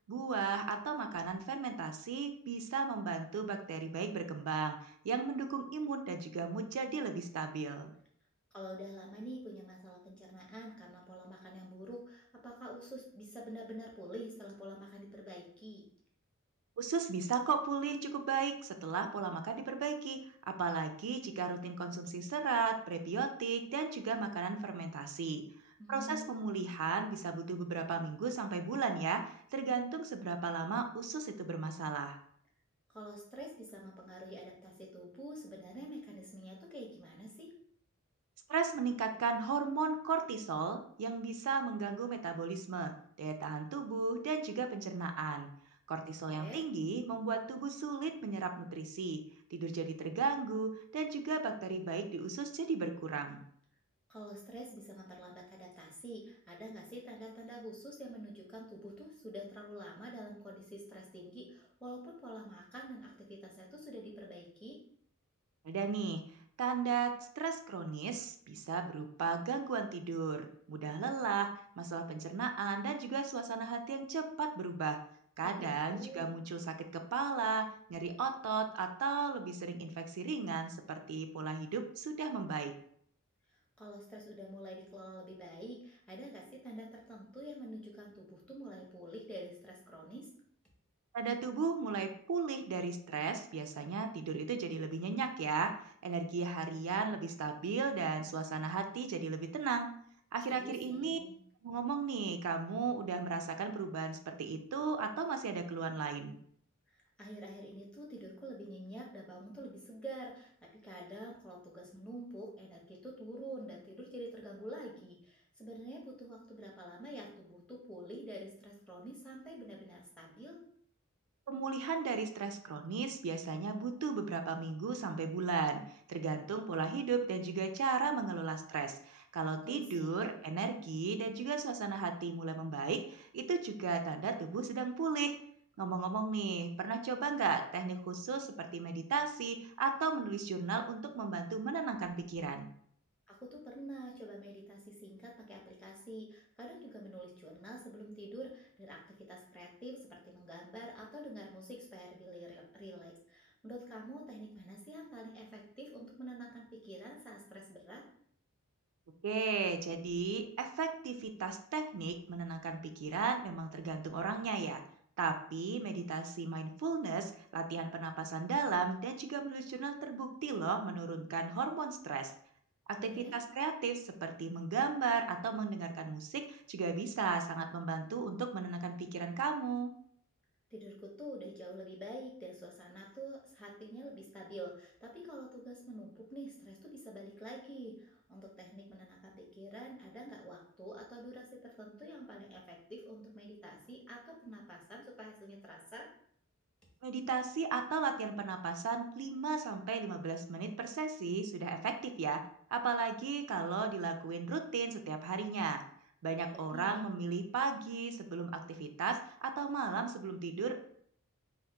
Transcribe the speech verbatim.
Buah atau makanan fermentasi bisa membantu bakteri baik berkembang, yang mendukung imun dan juga mood jadi lebih stabil. Kalau udah lama nih punya masalah pencernaan karena pola makan yang buruk, apakah usus bisa benar-benar pulih setelah pola makan diperbaiki? Usus bisa kok pulih cukup baik setelah pola makan diperbaiki, apalagi jika rutin konsumsi serat, prebiotik, dan juga makanan fermentasi. Proses Hmm, pemulihan bisa butuh beberapa minggu sampai bulan ya, tergantung seberapa lama usus itu bermasalah. kalau stres bisa mempengaruhi adaptasi tubuh, sebenarnya mekanismenya tuh kayak gimana sih? Stres meningkatkan hormon kortisol yang bisa mengganggu metabolisme, daya tahan tubuh, dan juga pencernaan. Kortisol yang Oke. tinggi membuat tubuh sulit menyerap nutrisi, tidur jadi terganggu, dan juga bakteri baik di usus jadi berkurang. Kalau stres bisa memperlambat adaptasi, ada nggak sih tanda-tanda khusus yang menunjukkan tubuh tuh sudah terlalu lama dalam kondisi stres tinggi, walaupun pola makan dan aktivitasnya tuh sudah diperbaiki? Ada nih, tanda stres kronis bisa berupa gangguan tidur, mudah lelah, masalah pencernaan, dan juga suasana hati yang cepat berubah. Oh Kadang gitu. juga muncul sakit kepala, nyeri otot, atau lebih sering infeksi ringan seperti pola hidup sudah membaik. Kalau stres udah mulai dikelola lebih baik, ada nggak sih tanda tertentu yang menunjukkan tubuh tuh mulai pulih dari stres kronis? Tanda tubuh mulai pulih dari stres, biasanya tidur itu jadi lebih nyenyak ya, energi harian lebih stabil, dan suasana hati jadi lebih tenang. Iya Akhir-akhir ini, sih. ngomong nih, kamu udah merasakan perubahan seperti itu atau masih ada keluhan lain? Akhir-akhir ini tuh tidurku lebih nyenyak dan bangun tuh lebih segar. Tapi kadang kalau tugas menumpuk, energi tuh turun dan tidur jadi terganggu lagi. Sebenarnya butuh waktu berapa lama ya tubuh tuh pulih dari stres kronis sampai benar-benar stabil? Pemulihan dari stres kronis biasanya butuh beberapa minggu sampai bulan, tergantung pola hidup dan juga cara mengelola stres. Kalau Iya tidur, sih. energi, dan juga suasana hati mulai membaik, itu juga tanda tubuh sedang pulih. Ngomong-ngomong nih, pernah coba nggak teknik khusus seperti meditasi atau menulis jurnal untuk membantu menenangkan pikiran? Aku tuh pernah coba meditasi singkat pakai aplikasi, kadang juga menulis jurnal sebelum tidur, dan aktivitas kreatif seperti menggambar atau dengar musik supaya lebih li- rileks. Menurut kamu, teknik mana sih yang paling efektif untuk menenangkan pikiran saat stres berat? Oke, jadi efektivitas teknik menenangkan pikiran memang tergantung orangnya ya. Tapi meditasi mindfulness, latihan penapasan dalam, dan juga menulis jurnal terbukti loh menurunkan hormon stres. Aktivitas Oke. kreatif seperti menggambar atau mendengarkan musik juga bisa sangat membantu untuk menenangkan pikiran kamu. Tidurku tuh udah jauh lebih baik dan suasana tuh hatinya lebih stabil. Tapi kalau tugas menumpuk nih, stres tuh bisa balik lagi. Untuk teknik menenangkan pikiran, ada nggak waktu atau durasi tertentu yang paling efektif untuk meditasi atau pernapasan supaya hasilnya terasa? Meditasi atau latihan penapasan lima sampai lima belas menit per sesi sudah efektif ya, apalagi kalau dilakuin rutin setiap harinya. Banyak Baik orang nih. memilih pagi sebelum aktivitas atau malam sebelum tidur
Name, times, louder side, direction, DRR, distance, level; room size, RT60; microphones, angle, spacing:
voice 1, 0.1-7.9 16.8-20.2 20.5-25.4 25.9-32.2 38.5-42.9 43.2-45.5 45.9-49.2 49.5-53.4 65.6-66.2 66.6-71.5 71.8-75.0 75.4-82.7 91.1-95.7 96.0-99.9 100.3-101.2 101.6-106.4 121.5-125.8 126.1-135.3 135.8-142.7 159.2-164.8 165.2-172.3 172.9-179.9 197.0-202.4 202.7-205.8 206.2-210.8, right 5 dB, 80° right, 7 dB, 0.4 m, -35 dB
voice 2, 8.5-15.9 25.8-26.6 32.9-37.5 46.3-46.6 54.1-64.8 75.4-76.3 83.8-90.3 100.5-101.4 107.2-110.5 110.8-120.6 129.6-130.3 143.3-158.0 172.9-173.4 180.7-196.1 206.4-207.0, right 1 dB, 5° left, -3 dB, 0.6 m, -48 dB
2.8 x 2.1 x 3.3 m, 0.62 s
head